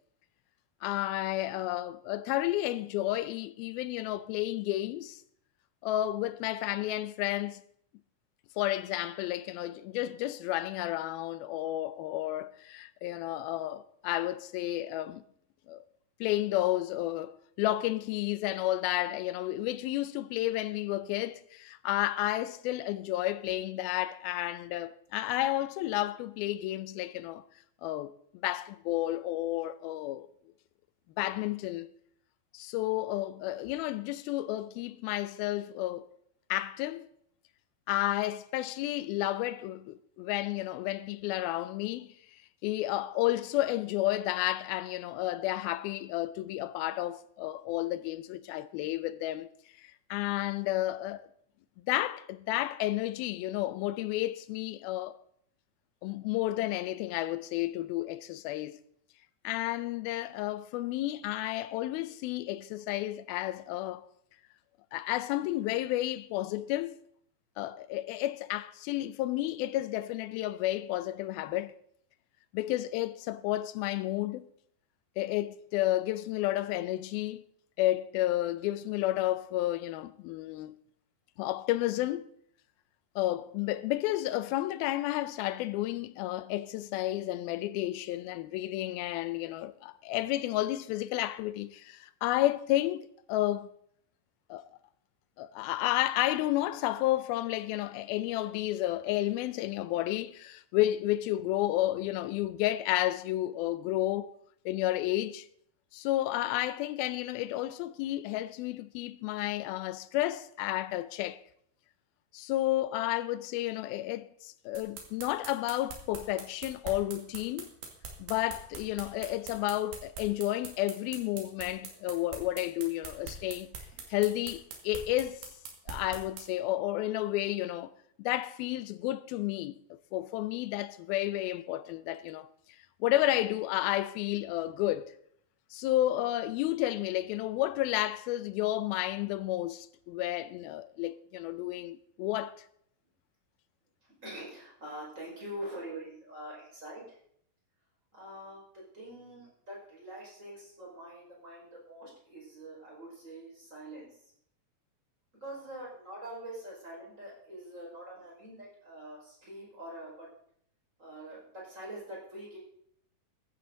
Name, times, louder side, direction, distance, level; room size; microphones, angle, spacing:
voice 1, 0.8-5.2 5.8-7.6 8.6-15.2 15.7-15.8 16.2-27.4 27.8-30.3 31.2-31.9 32.5-36.1 36.5-37.1 37.9-42.1 42.6-49.5 49.8-51.2 51.8-55.2 56.0-58.8 59.4-64.0 64.9-67.0 67.6-71.7 72.5-74.5 75.2-77.4 77.8-80.8 81.4-82.3 83.2-93.7 94.5-94.6 95.4-104.3 104.7-105.5 105.9-111.4 112.3-117.7 118.2-123.7 124.1-125.4 125.9-127.9 128.2-129.8 130.1-132.5 133.0-135.1 135.7-142.7, left 15 dB, 85° left, 2.5 m, -31 dB
sound 1, 114.8-126.5, right 6 dB, 80° right, 4.2 m, -43 dB
voice 2, 144.2-147.2 148.1-154.1 155.4-160.3 161.0-162.6, right 1 dB, 20° right, 5.4 m, -44 dB
15.0 x 12.5 x 3.9 m
omnidirectional pair, 4.3 m